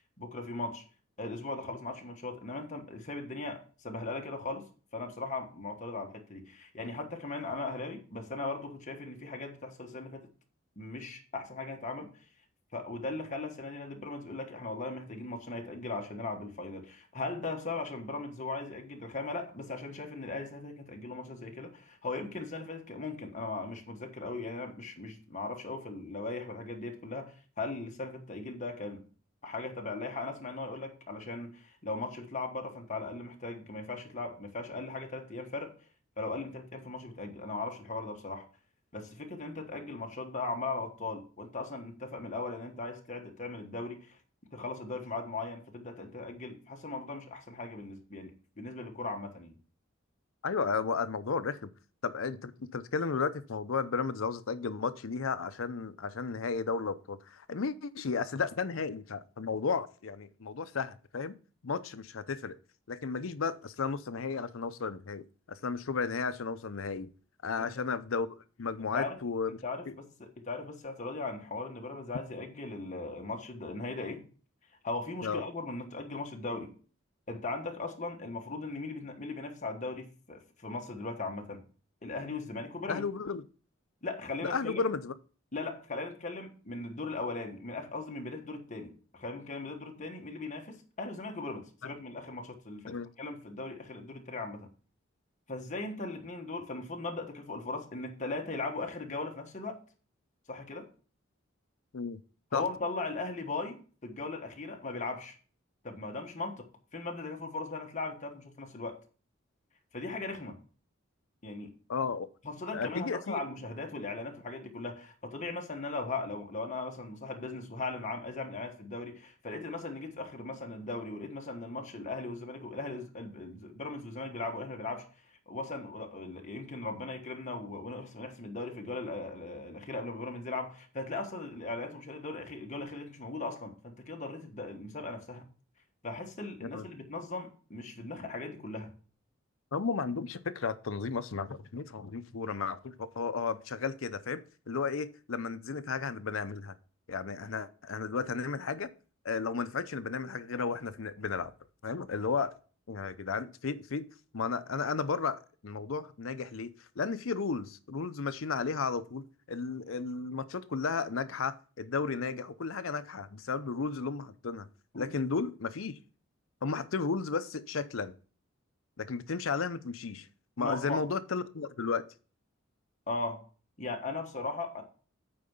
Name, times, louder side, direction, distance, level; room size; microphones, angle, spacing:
voice 1, 0.2-0.8 1.2-4.6 4.9-10.3 10.8-12.1 12.7-29.0 29.4-35.7 36.2-38.5 38.9-44.2 44.5-49.6 67.6-67.8 68.9-69.2 69.5-74.2 74.8-76.7 77.3-81.6 82.0-83.1 84.0-84.8 85.5-94.7 95.5-99.8 100.5-100.9 102.5-105.3 105.8-106.7 106.9-109.0 109.9-110.6 111.4-111.7 112.4-125.1 125.5-135.4 136.0-138.9 164.9-165.1 170.6-171.0 173.1-173.4 173.8-174.8, left 3 dB, 40° left, 1.3 m, -38 dB
voice 2, 50.4-51.7 52.0-61.4 61.6-62.6 62.9-67.1 67.4-68.3 68.6-69.5 69.9-70.0 75.2-75.4 82.9-83.4 84.5-85.1 91.8-91.9 92.9-93.1 101.9-102.2 102.5-102.6 111.9-112.3 112.7-113.4 136.6-136.8 139.7-146.7 147.1-148.9 149.2-151.5 151.8-152.5 152.9-154.1 154.3-159.2 159.5-164.7 164.9-165.9 166.6-168.1 169.0-170.3 170.6-172.1, left 5 dB, 85° left, 0.6 m, -33 dB
8.7 x 4.7 x 5.4 m
head